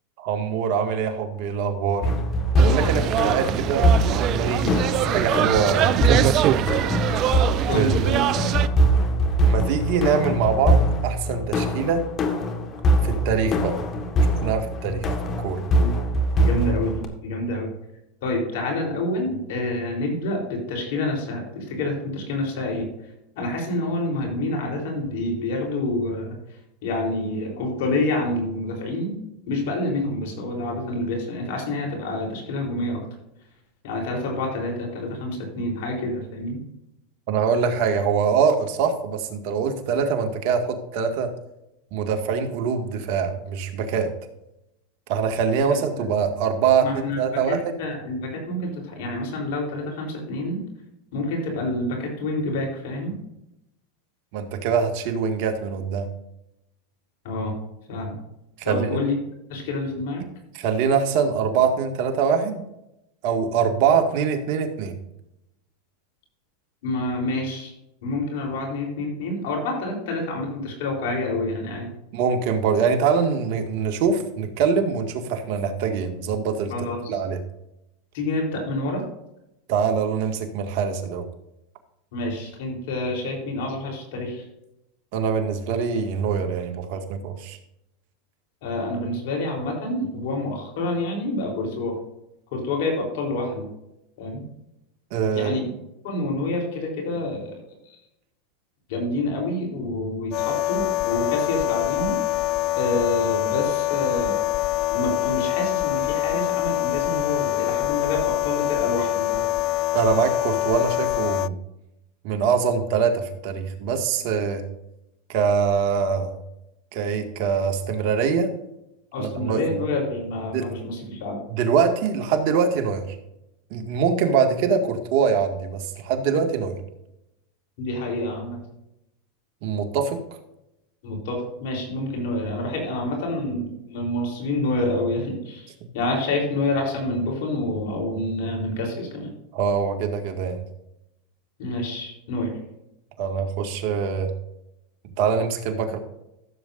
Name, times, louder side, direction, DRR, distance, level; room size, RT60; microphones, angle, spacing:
voice 1, 0.2-2.1 2.6-6.7 7.7-7.9 9.4-12.0 13.0-13.8 14.3-15.1 15.4-15.6 37.3-41.3 41.9-44.1 45.1-47.7 54.3-56.1 58.6-59.0 60.5-62.6 63.2-65.0 72.1-76.7 77.1-77.4 79.7-81.3 85.1-87.6 95.1-95.5 109.9-111.6 112.2-114.6 115.3-116.4 116.9-118.5 119.2-119.8 120.5-120.7 121.5-123.0 123.7-126.8 129.6-130.2 139.5-140.6 143.2-144.3 145.2-146.0, right 6 dB, 60° right, 5 dB, 2.0 m, -23 dB
sound 1, 2.0-17.1, right 1 dB, 35° left, 1.7 m, -23 dB
sound 2, 2.6-8.7, right 12 dB, 45° right, 0.5 m, -23 dB
voice 2, 7.7-8.3 15.8-15.9 16.4-17.7 18.2-22.9 23.4-29.2 29.5-33.0 33.8-36.6 46.8-50.6 51.1-53.1 57.2-57.5 57.9-58.1 58.6-59.2 59.5-60.2 66.8-67.7 68.0-71.9 76.7-77.2 78.1-79.0 82.1-84.5 88.6-92.0 92.5-93.7 94.2-94.4 95.3-95.7 96.0-97.6 97.9-98.0 98.9-102.2 102.8-104.5 104.9-109.5 119.1-121.4 127.8-128.6 131.0-139.3 141.6-142.5, left 2 dB, 70° left, 0 dB, 3.8 m, -27 dB
sound 3, 100.3-111.5, left 18 dB, 50° left, 0.3 m, -25 dB
15.0 x 7.4 x 2.6 m, 0.86 s
supercardioid pair, 125°, 0 cm